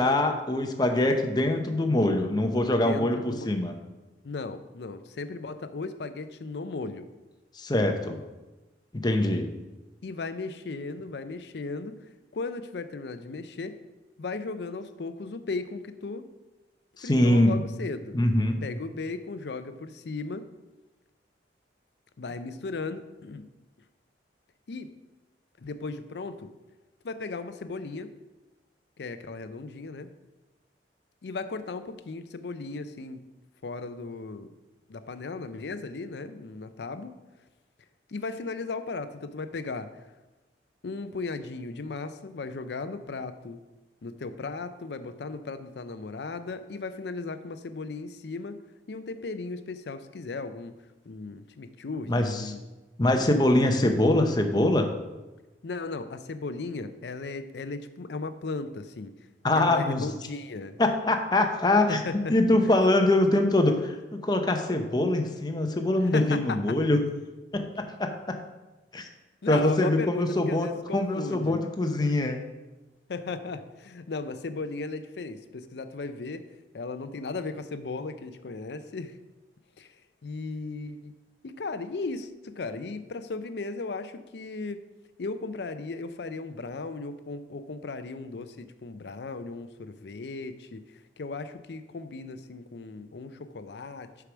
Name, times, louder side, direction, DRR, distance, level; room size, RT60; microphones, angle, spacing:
voice 1, 0.0-3.7 7.5-8.2 8.9-9.5 17.0-17.5 18.1-18.6 52.1-52.5 53.0-54.9 59.4-60.0 60.8-62.0 62.3-67.0 67.5-68.4 68.9-69.1 69.5-70.7 70.9-72.4, left 1 dB, 25° left, 4 dB, 0.7 m, -23 dB
voice 2, 2.8-3.5 4.2-7.1 10.0-12.0 12.3-13.7 14.2-16.3 17.0-18.2 18.6-20.5 22.2-23.5 24.7-24.9 25.6-26.5 27.0-28.1 29.0-30.1 31.2-33.2 33.6-34.5 34.9-37.1 38.1-40.1 40.8-43.6 44.0-48.6 48.9-50.7 51.1-52.6 55.6-59.1 59.5-60.8 61.9-62.3 62.6-62.7 66.1-66.8 69.4-71.7 73.1-76.4 76.7-79.2 79.8-80.0 80.2-81.1 81.4-84.8 85.2-94.1, left 3 dB, 70° left, 11 dB, 0.5 m, -36 dB
6.6 x 4.8 x 6.1 m, 1.1 s
head